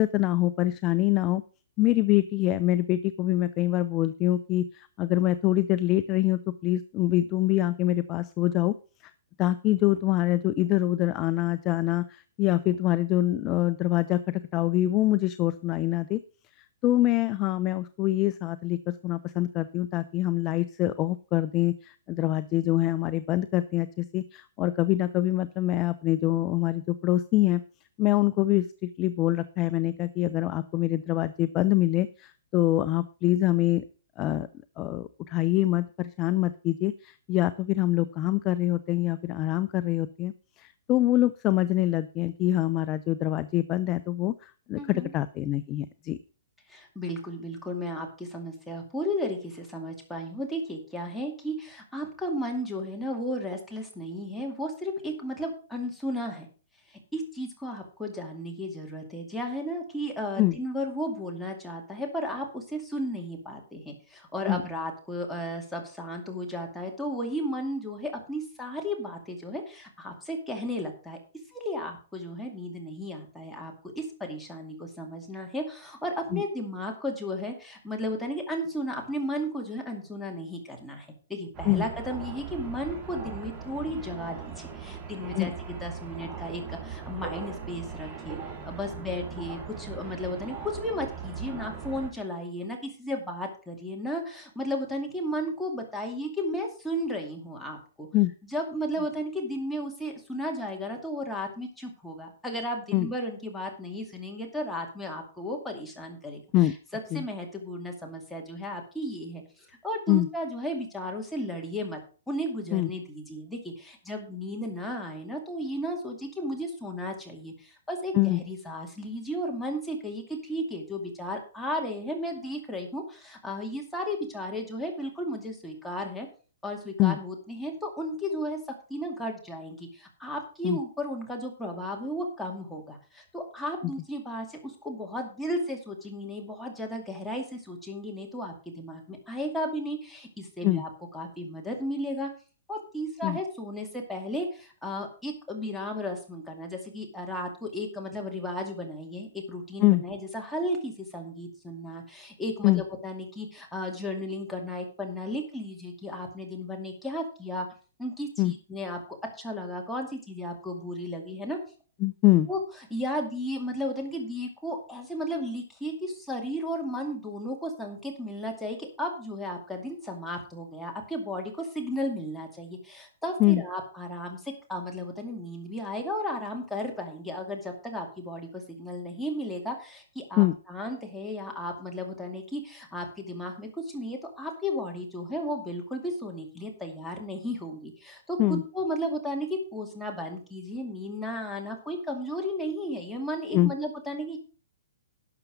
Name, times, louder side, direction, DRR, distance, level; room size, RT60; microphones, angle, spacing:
voice 1, 0.0-1.4 1.8-8.7 9.4-16.2 16.8-27.6 28.0-33.8 34.2-34.5 34.8-40.3 40.6-46.2 60.4-60.6 64.5-64.6 76.3-76.4 81.7-81.9 85.4-85.5 98.1-98.3 102.9-103.1 106.5-106.7 107.1-107.2 110.1-110.3 112.7-112.9 118.2-118.4 127.0-127.2 130.6-130.8 140.6-140.8 143.2-143.4 149.8-150.0 152.6-152.8 158.4-158.5 162.0-162.5 173.4-173.6 180.4-180.5 188.4-188.6 193.5-193.7, left 15 dB, 20° left, 13 dB, 0.4 m, -25 dB
voice 2, 44.8-45.1 46.7-56.5 56.9-71.2 71.5-88.4 88.6-98.1 98.5-109.4 109.7-112.0 112.3-126.3 126.6-128.6 128.9-142.3 142.7-157.7 158.0-161.6 162.5-162.6 162.9-194.4, equal, ahead, 0 dB, 2.3 m, -34 dB
sound 1, 81.5-92.1, right 6 dB, 20° right, 3.8 m, -39 dB
11.5 x 6.9 x 5.1 m, 0.37 s
hypercardioid pair, 165°, 0 cm